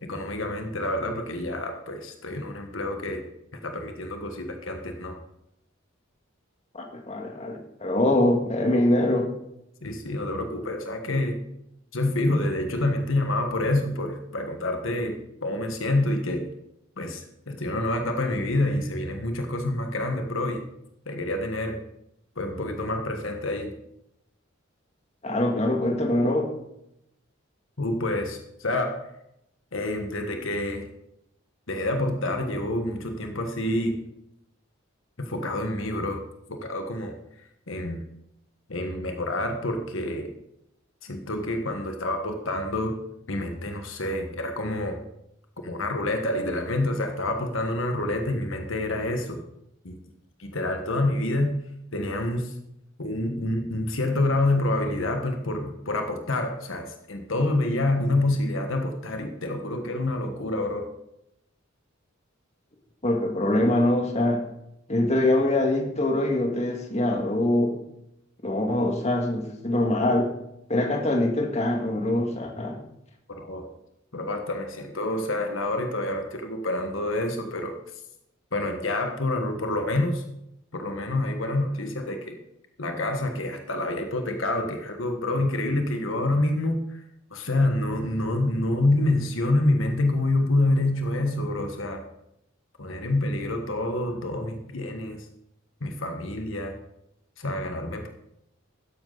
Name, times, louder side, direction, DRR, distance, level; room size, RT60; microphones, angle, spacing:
voice 1, 0.0-3.2 3.6-5.2 9.8-11.4 11.9-16.4 17.0-20.6 21.1-21.8 22.3-23.7 27.8-29.0 29.7-30.9 31.7-34.0 35.2-36.2 36.5-37.2 37.7-38.0 38.7-40.3 41.0-43.0 43.3-45.0 45.6-49.4 49.8-50.0 50.4-51.5 51.9-52.5 53.0-60.9 73.3-73.7 74.1-77.8 78.5-80.2 80.7-82.4 82.8-87.0 87.3-92.0 92.8-95.3 95.8-96.8 97.4-98.1, left 2 dB, 70° left, 5 dB, 1.5 m, -27 dB
voice 2, 6.7-9.3 25.2-26.5 63.0-64.4 64.9-67.7 68.4-70.3 70.7-72.8, left 1 dB, 35° left, 2 dB, 1.9 m, -23 dB
13.0 x 10.5 x 4.0 m, 0.80 s
head